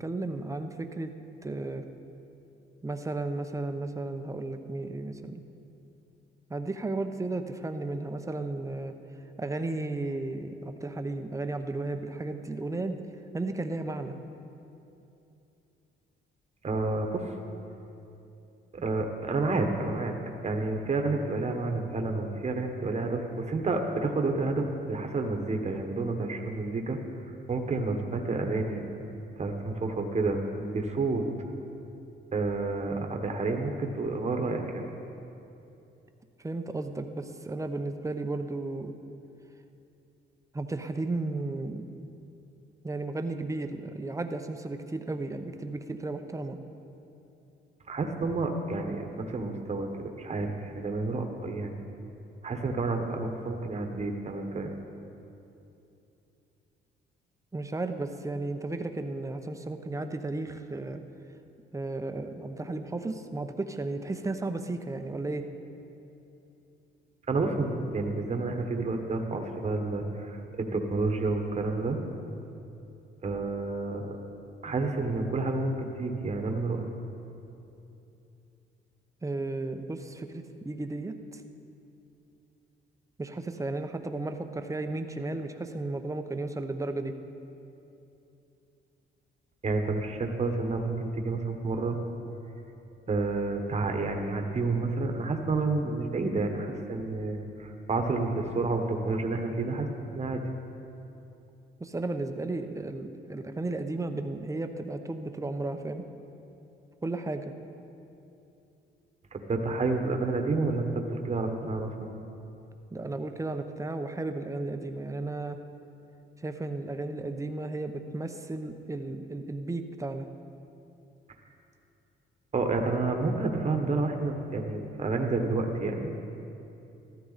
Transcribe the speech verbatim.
اتكلم عن فكرة آه، مثلا مثلا مثلا هقول لك مين ايه مثلا. هديك حاجة برضه تقدر تفهمني منها، مثلا آه، أغاني عبد الحليم، أغاني عبد الوهاب، الحاجات دي، الأغنية دي الأغاني دي كان ليها معنى. آه بص، آه انا معاك انا معاك يعني في اغاني بتبقى لها معنى فعلا، وفي اغاني بتبقى لها هدف، بس انت بتاخد وقت الهدف على حسب المزيكا. يعني دول ما عشان المزيكا ممكن لو سمعت اغاني بتاعت عصام صوصه وكده بصوت آه عبد الحليم ممكن تغير رايك يعني. فهمت قصدك، بس أنا بالنسبة لي برضو عبد الحليم يعني مغني كبير، يعدي عصام صاصا بكتير قوي، يعني بكتير بكتير بطريقة محترمة. حاسس ان هم يعني في نفس المستوى كده، مش عارف يعني، ده من رأيي يعني. حاسس ان كمان عبد الحليم ممكن يعدي كمان، فاهم؟ مش عارف، بس يعني انت فكرك ان عصام صاصا ممكن يعدي تاريخ آه، آه، عبد الحليم حافظ؟ ما اعتقدش، يعني تحس انها صعبة سيكا يعني، ولا ايه؟ انا بص يعني في الزمن اللي احنا فيه دلوقتي ده، في عصر بقى ال- التكنولوجيا والكلام ده، آه حاسس ان كل حاجه ممكن تيجي يعني، ده من رأيي. آه، بص، فكرة يجي ديت مش حاسسها، يعني انا حتى عمال افكر فيها يمين شمال، مش حاسس ان الموضوع ممكن يوصل للدرجة دي. يعني انت مش شايف خالص انها ممكن تيجي مثلا في مره آه تع... يعني نعديهم مثلا؟ انا حاسس انها مش بعيده يعني، حاسس ان في عصر السرعه والتكنولوجيا اللي احنا فيه ده، حاسس انها عادي. بص، انا بالنسبة لي ال- الاغاني القديمة بن- هي بتبقى توب طول عمرها، فاهم؟ في كل حاجة. طب ده تحيز الاغاني القديمه، ولا انت بتقول كده على اقتناع مثلا؟ ده انا بقول كده على اقتناع، وحابب الاغاني القديمة، يعني انا شايف ان الاغاني القديمة هي بتمثل ال ال البيك بتاعنا. اه يعني انا ممكن اتفهم ده لو احنا يعني في اغاني زي دلوقتي يعني.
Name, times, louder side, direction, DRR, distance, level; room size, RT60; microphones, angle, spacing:
voice 1, 0.0-1.1 1.4-1.8 2.8-5.4 6.5-8.9 9.4-13.0 13.3-14.1 36.4-38.9 40.5-41.9 42.8-46.6 57.5-61.0 61.7-65.5 79.2-81.4 83.2-87.1 101.8-106.0 107.0-107.5 112.9-115.6 116.4-120.3, right 2 dB, 15° right, 7 dB, 0.8 m, -34 dB
voice 2, 16.6-17.3 18.7-20.1 20.4-27.0 27.5-28.8 29.4-31.3 32.3-34.8 47.9-51.7 52.4-54.7 67.3-72.0 73.2-74.2 74.6-76.9 89.6-92.0 93.1-99.9 100.1-100.4 109.3-112.1 122.5-126.1, right 3 dB, 35° right, 4 dB, 1.3 m, -30 dB
14.0 x 13.5 x 4.1 m, 2.8 s
cardioid pair, 90°, 20 cm